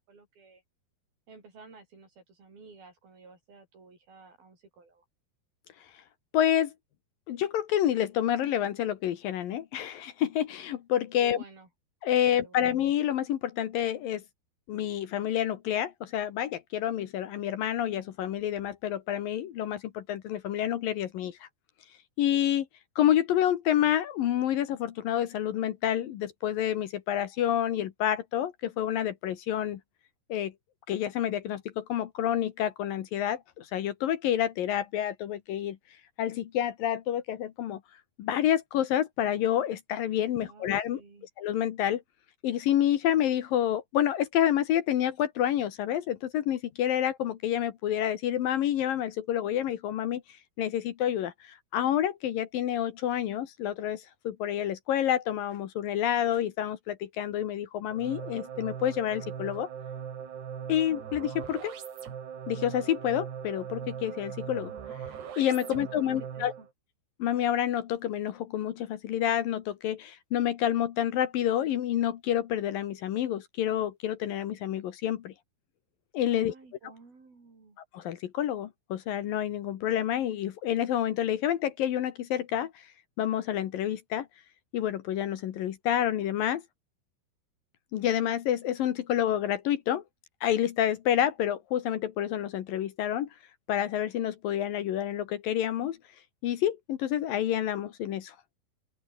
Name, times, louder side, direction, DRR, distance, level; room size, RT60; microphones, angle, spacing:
voice 1, 0.1-0.6 1.3-5.1 11.2-11.7 12.2-12.7 40.4-41.3 65.7-66.7 76.3-77.8, right 4 dB, 65° right, 9.6 m, -53 dB
voice 2, 6.3-6.7 7.3-11.4 12.0-14.2 14.7-21.5 22.2-22.7 23.0-29.8 30.3-30.5 30.9-35.8 36.2-37.8 38.2-41.0 41.4-42.0 42.4-50.2 50.6-59.7 60.7-61.7 62.5-64.7 65.4-66.5 67.2-75.3 76.1-76.5 77.9-82.9 83.2-84.3 84.7-86.6 87.9-90.0 90.4-93.3 93.7-96.0 96.4-98.4, left 11 dB, 70° left, 2.9 m, -28 dB
sound 1, 57.9-66.7, right 8 dB, 90° right, 5.4 m, -40 dB
open air
omnidirectional pair, 4.6 m